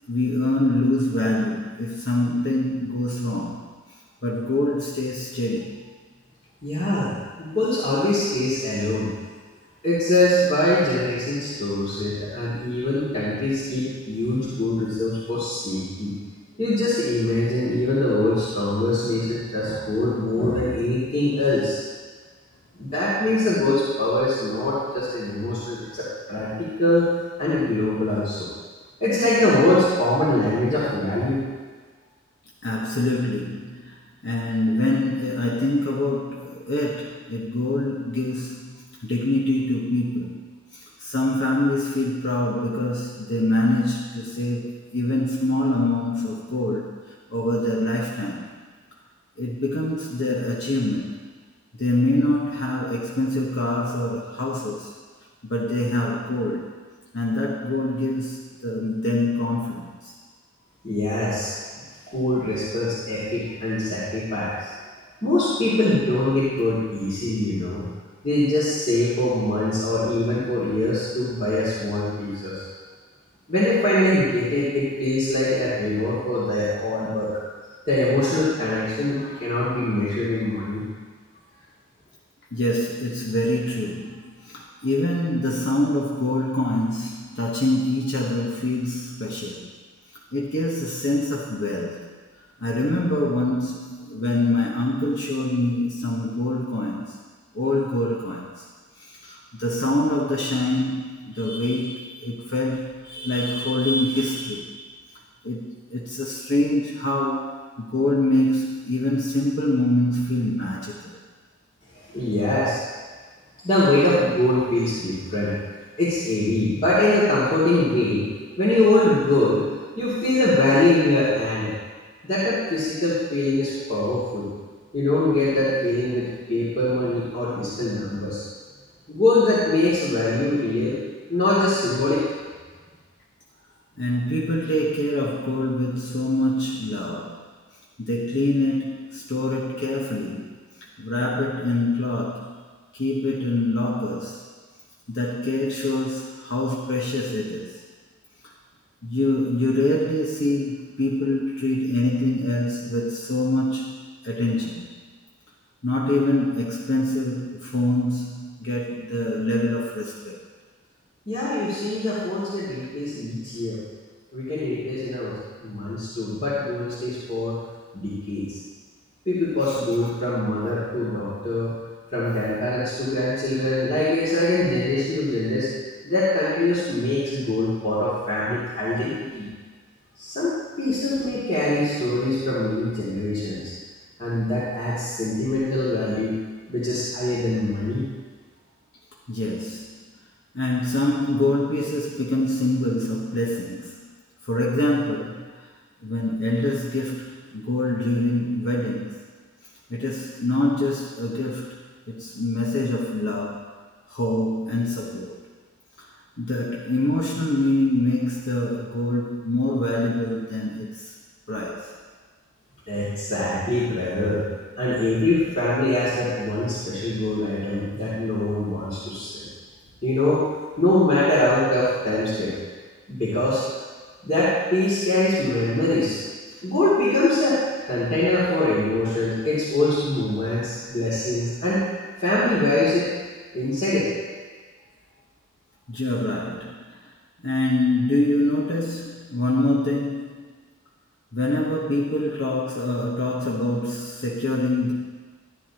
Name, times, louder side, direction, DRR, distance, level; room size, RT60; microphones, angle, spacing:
voice 1, 0.1-3.7 4.2-5.8 32.6-40.5 40.7-48.5 49.4-51.2 51.7-54.9 55.4-56.8 57.1-60.1 82.5-89.7 90.3-92.1 92.6-97.2 97.5-98.7 99.0-104.8 105.4-111.2 134.0-137.5 138.0-140.6 141.0-142.5 142.9-144.4 145.1-147.8 149.0-154.9 155.8-160.4 189.3-190.0 190.5-194.1 194.4-195.6 196.0-199.2 199.9-201.8 202.1-203.7 204.1-205.3 206.0-206.1 206.4-211.1 211.5-211.9 235.9-237.0 237.4-240.5 241.3-244.9, left 1 dB, 70° left, -3 dB, 1.1 m, -25 dB
voice 2, 6.6-7.1 7.4-9.1 9.8-16.1 16.6-21.8 22.7-27.1 27.4-28.5 29.0-31.4 60.8-61.5 62.1-64.7 65.2-67.8 68.2-72.6 73.5-77.3 77.9-80.8 112.1-112.8 113.6-115.6 116.0-118.3 118.6-119.6 120.0-121.7 122.2-124.5 124.9-128.4 129.1-131.0 131.3-132.2 161.3-163.8 164.3-167.6 167.9-168.6 169.3-171.7 172.1-175.7 176.0-179.5 180.2-183.7 184.2-186.3 186.7-188.0 212.9-214.4 214.8-219.5 220.0-220.5 220.8-222.5 223.1-223.6 224.2-226.2 226.6-231.8 232.2-233.1 233.5-234.1, left 2 dB, 40° left, -12 dB, 2.6 m, -23 dB
12.5 x 11.0 x 2.9 m, 1.4 s
head